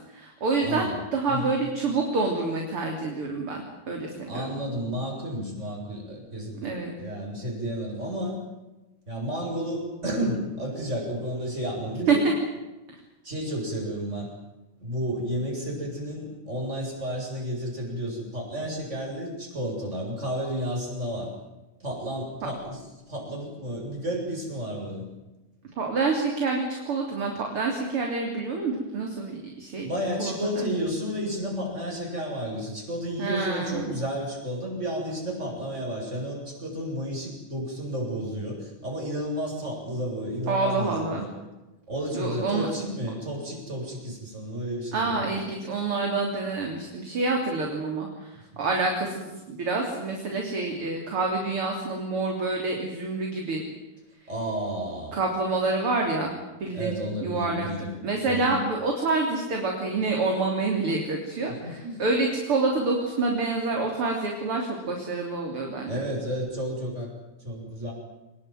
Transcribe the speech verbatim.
O yüzden Anladım. Hı daha hı. böyle çubuk dondurmayı tercih ediyorum ben. Öyle seviyorum. Anladım. Makulmüş, makul. Evet. Kesinlikle. Yani bir şey diyemedim ama ya mangolu akacak, o konuda şey yapmam. Bir de şeyi çok seviyorum ben. Bu Yemek Sepeti'nin online siparişine getirtebiliyorsun. Patlayan şekerli çikolatalar. Bu kahve dünyasında var. Patlam, Pa- pat, patlamut mu? Bir garip bir ismi var bunun. patlayan şekerli çikolata. Ben patlayan şekerleri biliyorum. Nasıl bir şey Bayağı çikolata çikolatalı? yiyorsun ve içinde patlayan şeker var diyorsun. Çikolatayı yiyorsun ve çok Ha. güzel bir çikolata. Bir anda içinde patlamaya başlıyor. Yani o çikolatanın mayışık dokusunu da bozuyor. Ama inanılmaz tatlı da böyle. İnanılmaz Allah Allah. lezzetli. O da çok Yo, güzel. onu Topçik mi? Topçik, Topçik ismi sanırım. Öyle bir şeydi Aa, galiba. ilginç. Onlardan denememiştim. Bir şey hatırladım ama. Alakasız biraz. Mesela şey e, kahve dünyasının mor böyle üzümlü gibi Aa, kaplamaları var ya, evet, bildin, onu biliyorum, yuvarlak. bildim. Mesela bu- o tarz işte, bak yine orman meyveliğe kaçıyor. Öyle çikolata dokusuna benzer o tarz yapılar çok başarılı oluyor bence. Evet, evet, çok çok hak- çok güzel.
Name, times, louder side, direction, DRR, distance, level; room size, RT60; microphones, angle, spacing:
voice 1, 0.1-4.5 6.6-6.9 12.1-12.2 12.9-13.0 25.8-29.9 30.2-30.6 33.2-33.9 40.5-41.3 42.1-42.7 44.9-53.6 55.1-56.3 56.6-56.9 57.2-57.7 58.0-66.0, right 3 dB, 35° right, 1 dB, 3.8 m, -27 dB
voice 2, 0.6-1.0 1.3-1.6 4.3-8.4 9.1-12.2 13.2-14.3 14.8-21.3 21.8-22.8 23.1-25.0 29.8-41.3 41.9-45.3 48.5-48.6 54.3-55.2 56.7-57.9 58.2-58.5 61.5-62.0 65.9-67.1 67.4-67.9, equal, 15° right, 0 dB, 8.0 m, -32 dB
25.0 x 20.0 x 9.2 m, 1.1 s
omnidirectional pair, 4.5 m